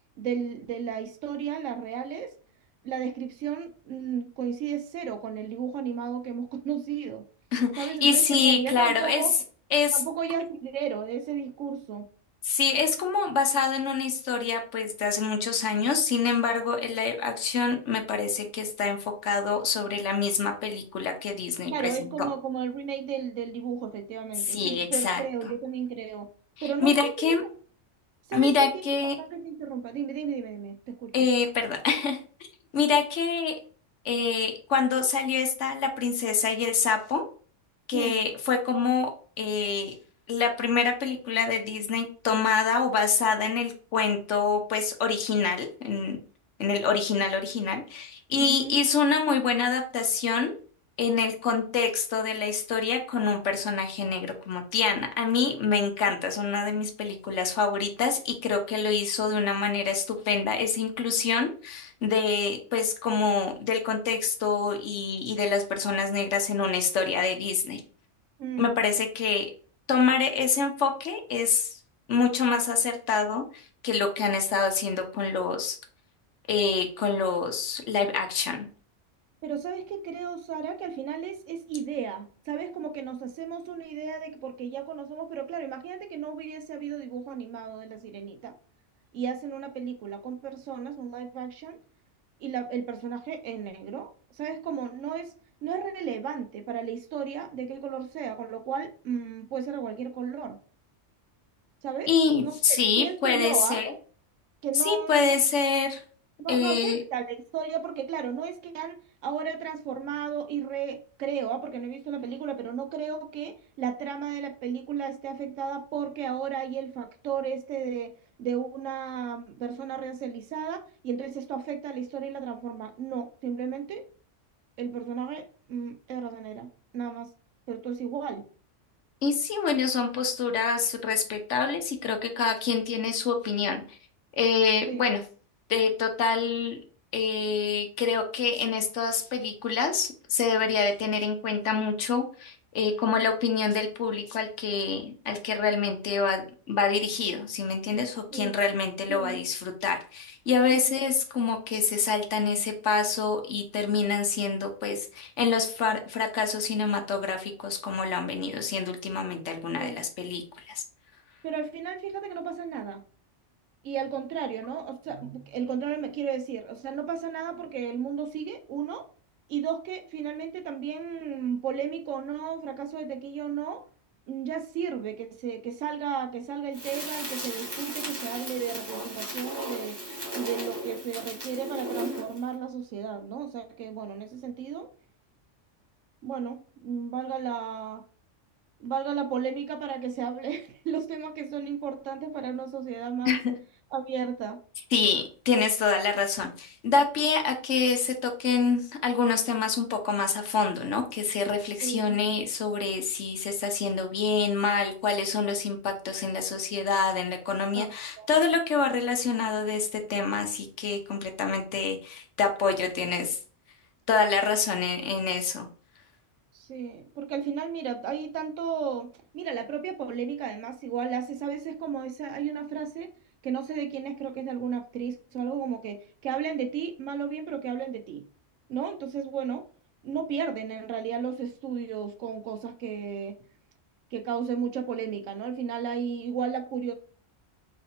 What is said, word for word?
del, de la historia, las reales, la descripción mm, coincide cero con el dibujo animado que hemos conocido, ¿sabes? Y Entonces en sí, realidad claro, tampoco, es, es tampoco ya es dinero de ese discurso. Sí, es como basado en una historia pues de hace muchos años. Sin embargo, el live action me parece que está enfocado sobre la misma película que Disney Claro, es como, presentó. como el remake del, del dibujo, efectivamente. Sí, Sí, cre- creo, exacto. yo también creo. Pero no Mira sé que, qué, ¿sabes qué mira tiene? que, Perdón que te interrumpa. Dime, dime, dime, dime, te escucho. eh, perdón. Mira que eh, cuando salió esta La princesa y el sapo, Mm, que fue como eh, la primera película de Disney tomada o basada en el cuento pues original, en, en el original original, y ujú. hizo una muy buena adaptación en el contexto de la historia con un personaje negro como Tiana. A mí me encanta, es una de mis películas favoritas y creo que lo hizo de una manera estupenda. Esa inclusión de, pues, como del contexto y, y de las personas negras en una historia de Disney. Me Mm. parece que tomar ese enfoque es mucho más acertado que lo que han estado haciendo con los, eh, con los live action. Pero ¿sabes qué creo, Sara? Que al final es, es idea, ¿sabes? Como que nos hacemos una idea de que porque ya conocemos, pero claro, imagínate que no hubiese habido dibujo animado de La Sirenita y hacen una película con personas, un live action, y la- el personaje es negro, ¿sabes? Como no es, no es relevante para la historia de qué color sea, con lo cual mm, puede ser de cualquier color, ¿sabes? Y No sé, sí, pienso puede yo, ¿ah? ser, Que sí, no, puede ser, no, no eh, afecta la historia porque, claro, no es que han ahora transformado y recreo, ¿ah? Porque no he visto la película, pero no creo que la trama de la película esté afectada porque ahora hay el factor este de, de una persona racializada y entonces esto afecta a la historia y la transforma. No, simplemente el personaje mm, es raza negra, nada más, pero todo es igual. y sí, bueno, son posturas respetables y creo que cada quien tiene su opinión. Eh, Sí. bueno, de total, eh, creo que en estas películas se debería de tener en cuenta mucho eh, como la opinión del público al que, al que realmente va, va dirigido, ¿sí me entiendes? O quien Sí. realmente lo va a Ujú. disfrutar. Y a veces como que se saltan ese paso y terminan siendo pues en los fra- fracasos cinematográficos como lo han venido siendo últimamente algunas de Sí. las películas. Pero al final fíjate que no pasa nada. Y al contrario, ¿no? O sea, el contrario me quiero decir, o sea, no pasa nada porque el mundo sigue, uno, y dos, que finalmente también polémico o no, fracaso de taquilla o no, ya sirve que se, que salga, que salga el tema y que se discute, que se hable de representación y de, y de lo que se requiere para transformar la sociedad, ¿no? O sea que, bueno, en ese sentido, bueno, mm, valga la, valga la polémica para que se hable los temas que son importantes para una sociedad más abierta. Sí, tienes toda la razón. Da pie a que se toquen algunos temas un poco más a fondo, ¿no? Que se Sí, reflexione sobre si se está haciendo bien, mal, cuáles son los impactos en la sociedad, en la economía, todo lo que va relacionado de este tema. Así que completamente te apoyo, tienes toda la razón en, en eso. sí, porque al final, mira, hay tanto, mira, la propia polémica además igual haces a veces como esa, hay una frase que no sé de quién es, creo que es de alguna actriz o algo como que, que hablen de ti, mal o bien, pero que hablen de ti, ¿no? Entonces, bueno, no pierden en realidad los estudios con cosas que, que causen mucha polémica, ¿no? Al final hay igual la curiosidad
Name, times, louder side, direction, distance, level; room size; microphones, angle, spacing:
voice 1, 0.2-2.3 2.8-7.3 7.8-9.3 9.9-12.1 21.7-26.3 26.6-27.4 28.3-28.9 29.2-31.3 37.9-38.2 48.4-48.8 68.4-68.7 79.4-88.5 89.1-91.8 92.4-95.3 95.6-100.6 101.8-102.1 102.4-103.8 104.6-105.4 106.4-118.1 118.4-124.1 124.8-127.3 127.7-128.5 134.9-135.0 148.3-148.6 149.1-149.4 150.7-150.9 159.8-160.0 161.4-163.0 163.8-169.1 169.5-173.8 174.3-180.0 180.3-184.9 186.2-188.0 188.8-193.4 193.9-194.6 201.8-202.2 207.7-207.9 208.2-208.3 216.5-223.1 223.4-228.3 228.7-229.7 230.0-233.4 234.1-237.0, right 8 dB, 85° right, 1.0 m, -33 dB
voice 2, 7.5-9.2 9.7-10.0 12.4-22.3 24.5-25.2 26.6-27.4 28.3-29.1 31.1-32.2 32.7-33.6 34.0-37.2 37.9-39.1 39.4-39.9 40.3-46.2 46.6-50.5 51.0-67.8 68.6-69.5 69.9-71.8 72.1-75.8 76.5-78.7 102.1-103.9 104.8-106.0 106.5-107.0 129.2-134.0 134.4-135.2 135.7-136.8 137.1-160.8 193.2-193.6 194.9-213.4 214.1-215.7, left 5 dB, 75° left, 1.0 m, -26 dB
Crackle, 176.7-182.4, right 1 dB, 20° right, 1.1 m, -36 dB
3.2 x 2.6 x 4.1 m
omnidirectional pair, 1.3 m